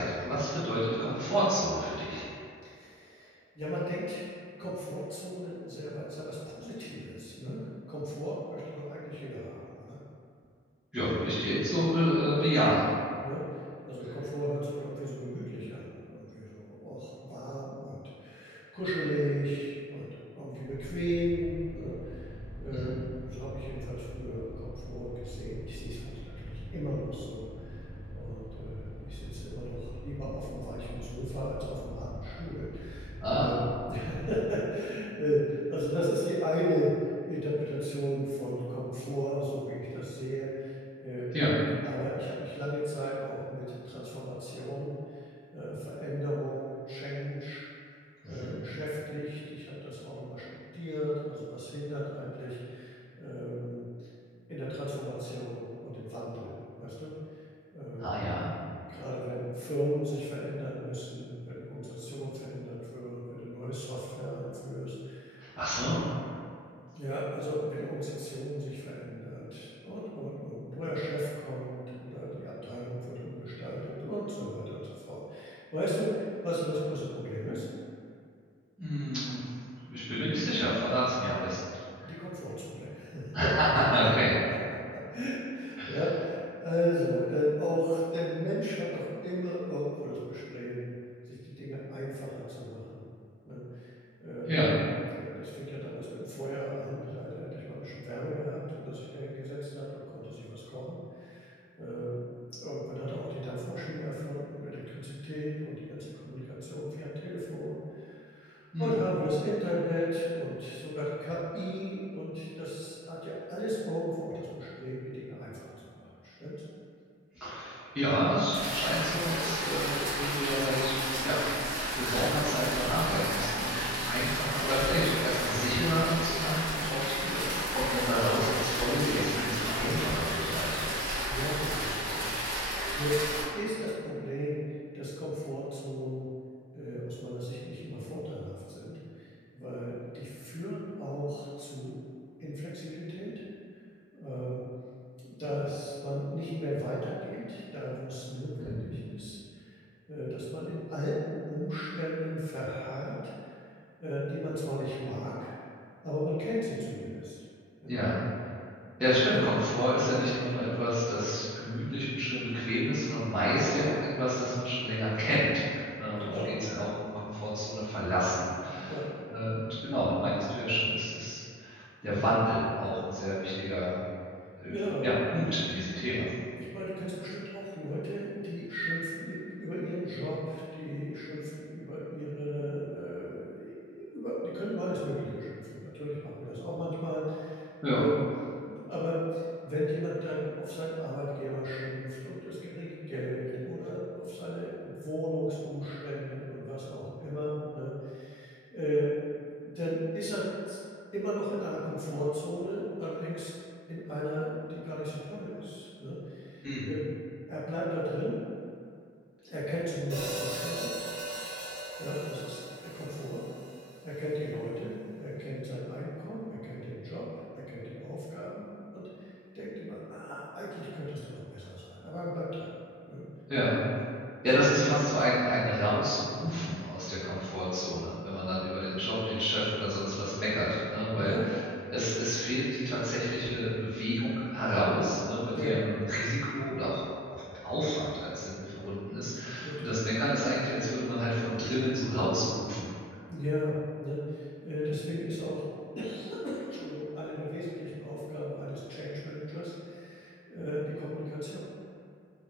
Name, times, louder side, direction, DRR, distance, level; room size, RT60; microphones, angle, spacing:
voice 1, 0.0-2.2 10.9-12.9 14.0-14.1 22.7-22.9 33.2-33.5 41.3-41.6 48.2-48.6 58.0-58.5 65.4-66.0 78.8-79.5 79.9-81.6 82.0-82.1 83.3-84.3 85.8-86.0 94.5-94.7 108.7-108.9 117.3-121.5 121.9-130.9 148.6-148.8 157.9-158.2 159.0-168.9 169.3-174.0 174.6-174.7 175.0-176.3 187.8-188.0 206.6-206.9 223.5-223.8 224.4-231.6 231.9-237.0 237.3-242.9, equal, 5° right, -14 dB, 0.6 m, -30 dB
voice 2, 2.6-4.2 4.6-10.0 11.1-11.5 13.1-22.9 23.2-26.1 26.4-33.6 33.9-41.3 41.8-47.7 48.2-54.1 54.5-57.4 57.7-58.0 58.9-65.5 66.9-74.8 75.1-77.6 82.0-83.5 84.5-84.6 84.9-90.9 91.2-93.0 93.4-93.9 94.2-94.5 95.0-101.5 101.8-115.7 115.9-116.5 122.1-122.3 127.2-127.6 131.2-136.2 136.7-141.9 142.4-143.4 144.1-144.6 145.2-149.8 150.1-153.7 154.0-155.6 156.0-157.3 157.8-158.0 163.6-163.8 166.2-166.5 168.8-169.1 172.0-172.3 174.7-175.0 176.6-188.2 188.7-200.8 201.1-203.5 203.9-207.0 207.5-208.3 209.4-210.9 212.0-213.4 214.0-222.7 223.1-223.2 231.1-231.5 235.5-235.7 239.6-239.9 243.3-245.7 245.9-251.6, equal, 30° left, -11 dB, 0.7 m, -36 dB
sound 1, 20.6-34.4, equal, 70° left, 1.0 m, -43 dB
sound 2, 118.5-133.4, equal, 50° right, 0.6 m, -33 dB
Hi-hat, 210.1-214.3, right 1 dB, 90° right, 0.9 m, -39 dB
2.2 x 2.1 x 3.0 m, 2.3 s
head